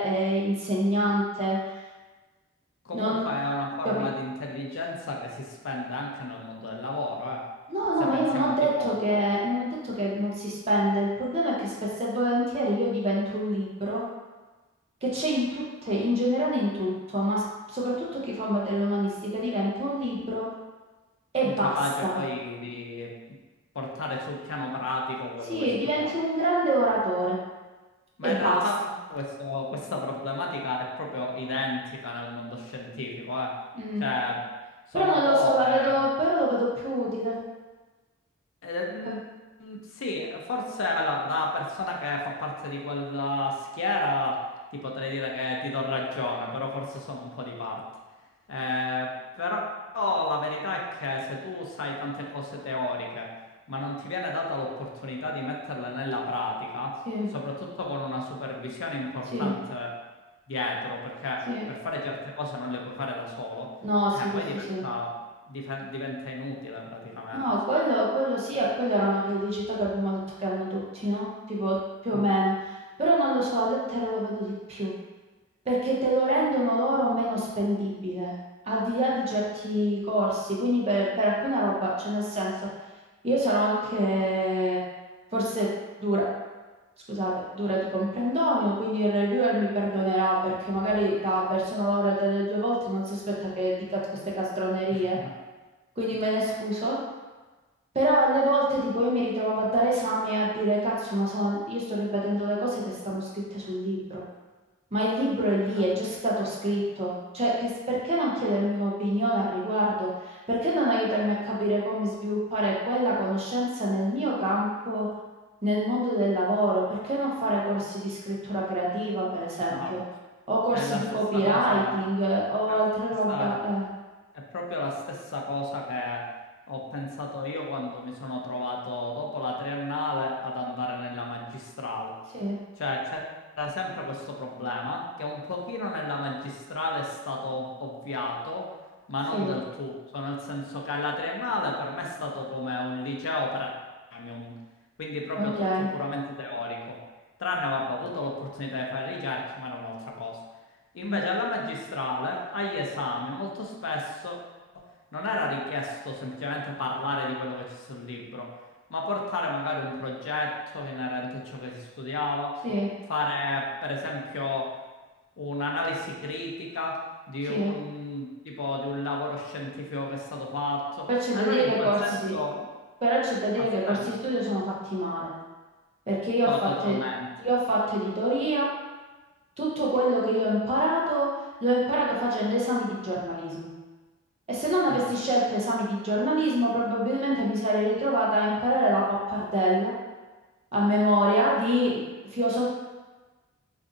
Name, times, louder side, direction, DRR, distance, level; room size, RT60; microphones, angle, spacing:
voice 1, 0.0-1.6 2.9-3.3 3.8-4.1 7.7-14.0 15.0-17.4 17.7-20.5 21.3-21.8 22.0-22.2 25.5-27.4 28.2-28.6 33.8-34.1 34.9-37.4 39.0-39.1 57.1-57.3 59.3-59.6 61.5-61.6 63.8-64.4 64.7-64.9 67.3-71.8 72.0-74.9 75.7-78.3 78.7-82.5 83.2-84.8 85.3-85.7 86.0-86.3 87.1-94.0 94.3-95.2 96.0-97.0 97.9-104.2 104.9-115.1 115.6-120.0 120.5-123.8 132.3-132.6 139.3-139.5 145.4-145.9 151.1-151.2 162.6-162.9 167.5-167.7 171.1-172.4 173.0-175.3 176.1-177.0 177.4-178.7 179.6-181.3 181.6-183.7 184.5-189.9 190.7-192.0 192.3-192.7, right 1 dB, 30° right, -4 dB, 0.6 m, -26 dB
voice 2, 2.8-7.5 8.0-8.9 21.4-23.4 23.7-26.1 28.2-28.8 29.1-33.6 34.0-34.4 34.9-36.0 38.6-39.2 39.6-44.4 44.7-47.9 48.5-49.6 49.9-53.3 53.7-57.0 57.3-59.9 60.5-63.7 64.1-65.1 65.5-67.5 72.1-72.3 94.9-95.3 105.8-105.9 119.7-119.9 120.7-121.0 121.3-122.0 122.7-122.8 123.3-123.6 124.3-126.3 126.7-132.2 132.8-133.2 133.6-138.7 139.1-143.7 144.1-144.6 145.0-147.0 147.4-150.4 150.9-154.4 154.7-158.5 158.9-162.6 163.1-164.8 165.4-167.0 167.3-171.1 171.3-172.6 173.6-174.1 176.5-177.3 184.9-185.1, left 2 dB, 85° left, 0 dB, 0.5 m, -32 dB
2.5 x 2.5 x 3.7 m, 1.2 s
head